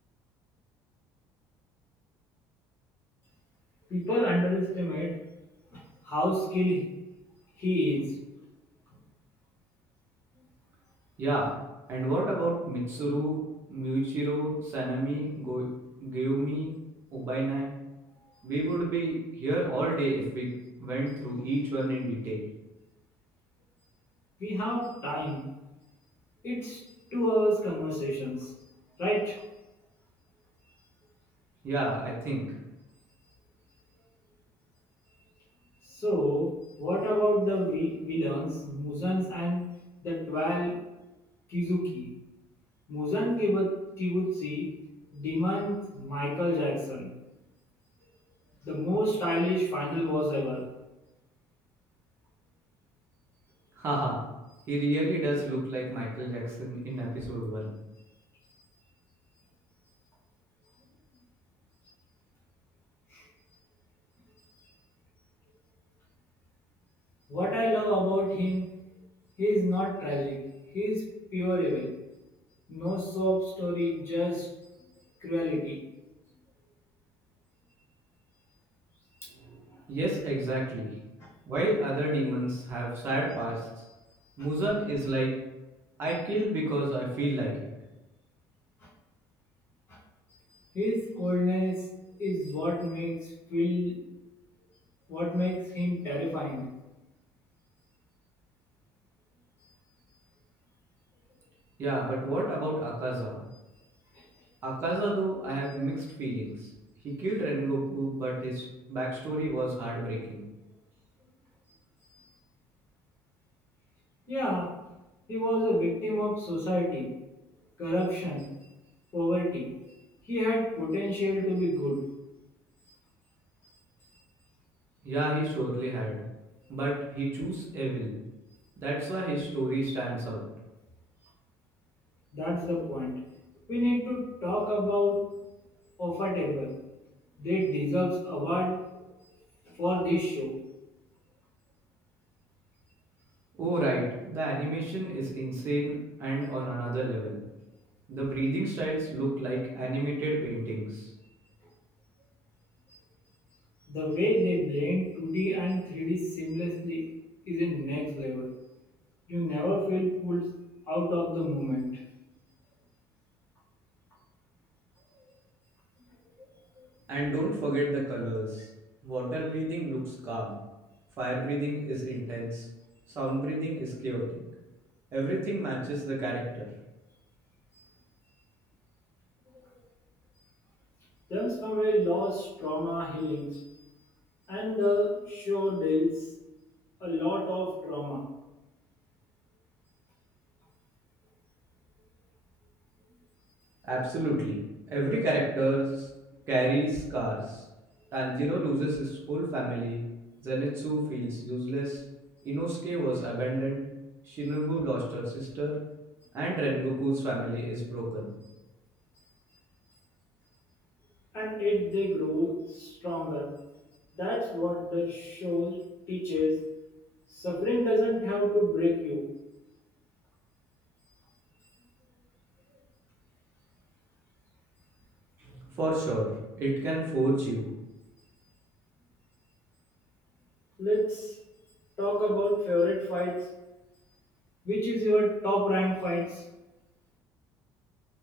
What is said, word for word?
People underestimate how skilled he is. Yeah, and what about Mitsuru, Muichiro, Sanami, Go- Gyumi, Ubainai? We would be here all day if we went through each one in detail. We have time. It's two hours conversations, right? Yeah, I think. So, what about the vi- villains, Muzans and the twelve Kizuki? Muzan Kibu- Kibutsu demands Michael Jackson, the most stylish final boss ever. Haha, he really does look like Michael Jackson in episode one. What I love about him, he is not tragic, he is pure evil. No sob story, just cruelty. Yes, exactly. While other demons have sad pasts, Muzan is like, I kill because I feel like it. His coldness is what makes feel what makes him terrifying. Yeah, but what about Akaza? Akaza, though, I have mixed feelings. He killed Rengoku, but his backstory was heartbreaking. Yeah, he was a victim of society, corruption, poverty. He had potential to be good. Yeah, he surely had. But he chose evil. That's why his story stands out. That's the point. We need to talk about Offatable. They deserves award for this show. Oh, right. The animation is insane and on another level. The breathing styles look like animated paintings. The way they blend two D and three D seamlessly is in next level. You never feel pulled out of the moment. And don't forget the colors. Water breathing looks calm, fire breathing is intense, sound breathing is chaotic. Everything matches the character. James Murray lost trauma healings, and the show deals a lot of trauma. Absolutely. Every character carries scars. Tanjiro loses his whole family, Zenitsu feels useless, Inosuke was abandoned, Shinobu lost her sister, and Rengoku's family is broken. And it they grow stronger. That's what the show teaches. Suffering doesn't have to break you. For sure, it can forge you. Let's talk about favorite fights. Which is your top rank fights?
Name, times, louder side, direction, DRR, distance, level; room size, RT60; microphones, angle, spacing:
voice 1, 3.9-5.1 5.7-6.8 7.6-8.1 24.4-25.4 26.4-28.5 29.0-29.4 35.8-39.6 40.0-40.7 41.5-42.1 42.9-43.7 44.0-44.7 45.1-47.1 48.6-50.7 63.1-63.2 63.5-63.6 64.4-64.7 67.3-68.7 69.4-70.4 70.7-71.0 71.3-71.9 72.7-74.5 75.2-75.8 90.5-91.8 92.2-93.9 95.1-96.7 99.6-99.7 104.1-104.2 105.7-105.8 112.1-112.4 114.3-114.7 115.3-117.1 117.8-118.4 119.1-120.0 120.3-122.0 123.6-123.7 128.5-128.6 132.3-133.1 133.7-135.2 136.0-136.7 137.4-138.8 139.8-140.5 153.9-157.0 157.4-158.5 159.3-160.4 160.9-161.9 181.3-183.9 184.5-186.3 187.0-188.2 209.2-209.3 211.3-213.5 214.1-215.8 216.1-216.5 217.3-219.2 230.8-231.4 232.0-233.5 234.6-236.4, left 1 dB, 35° left, -6 dB, 1.0 m, -29 dB
voice 2, 11.2-11.5 11.9-13.4 13.7-15.7 16.0-16.7 17.1-17.7 18.4-20.5 20.8-22.4 31.6-32.5 53.8-54.2 54.7-57.7 79.3-79.6 79.9-81.0 81.5-83.7 84.4-85.3 86.0-87.7 101.8-103.5 104.6-106.7 107.0-110.5 125.0-126.2 126.7-128.1 128.8-130.4 143.6-147.4 148.1-151.1 167.1-168.7 169.0-170.6 171.2-172.7 173.1-174.4 175.1-176.7 193.8-194.6 194.9-196.1 196.5-197.7 198.1-200.0 200.4-202.0 202.4-203.9 204.2-205.8 206.3-208.4 225.4-227.7, right 1 dB, 35° right, -4 dB, 0.7 m, -30 dB
2.5 x 2.3 x 3.2 m, 1.0 s
cardioid pair, 160°, 8 cm